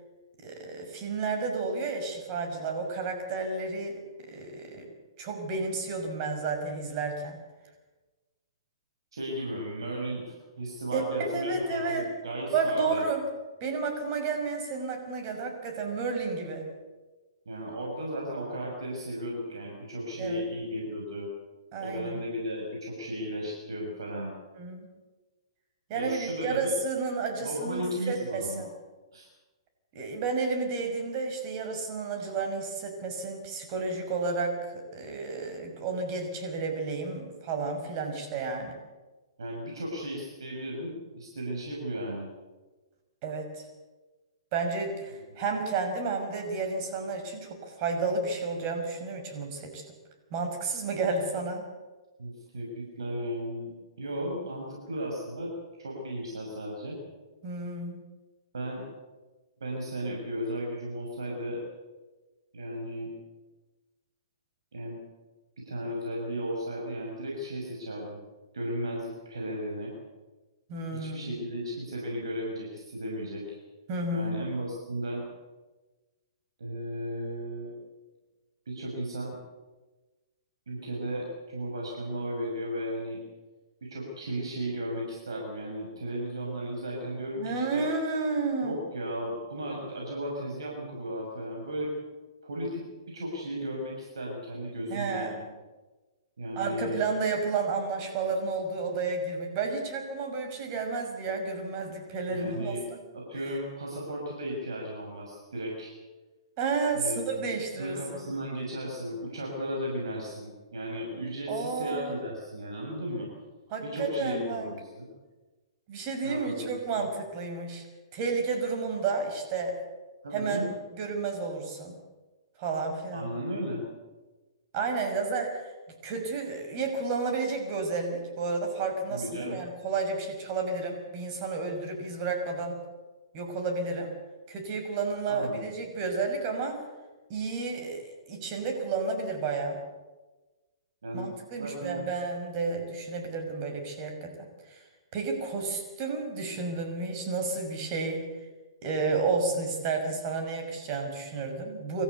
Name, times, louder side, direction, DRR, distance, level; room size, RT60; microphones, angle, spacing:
voice 1, 0.4-4.9 5.2-7.4 10.9-12.1 12.5-13.2 13.6-16.7 20.2-20.5 21.7-22.2 24.5-24.9 25.9-28.7 29.9-38.7 43.2-43.6 44.5-49.8 50.3-51.6 57.4-58.0 70.7-71.3 73.9-74.4 87.4-88.8 94.9-95.5 96.6-102.8 103.3-103.6 106.6-108.3 111.5-112.2 113.7-114.7 115.9-117.8 118.1-119.8 120.3-122.0 122.6-123.3 124.7-125.7 126.0-132.8 133.3-134.1 134.5-136.8 137.3-138.0 138.3-139.8 141.1-144.8 145.1-148.4 148.8-152.0, right 4 dB, 40° right, 4 dB, 5.9 m, -31 dB
voice 2, 9.1-13.0 17.4-21.3 21.8-24.3 25.9-26.7 27.4-28.6 29.1-29.3 39.4-42.3 52.2-55.5 55.8-57.0 58.5-58.8 59.6-61.6 62.5-63.1 64.7-65.0 65.7-68.2 68.5-69.9 70.9-73.6 74.1-75.3 76.6-77.7 78.7-79.4 80.7-83.2 83.8-87.9 88.6-91.9 92.4-92.8 93.1-95.3 96.4-97.0 102.3-102.8 103.1-105.9 106.9-107.3 107.8-113.3 113.8-115.1 116.2-116.7 117.0-117.1 120.2-120.7 123.1-123.8 129.1-129.6 135.3-135.6 141.0-142.2, equal, 75° right, -2 dB, 6.3 m, -35 dB
26.0 x 14.0 x 8.3 m, 1.2 s
hypercardioid pair, 125°, 2 cm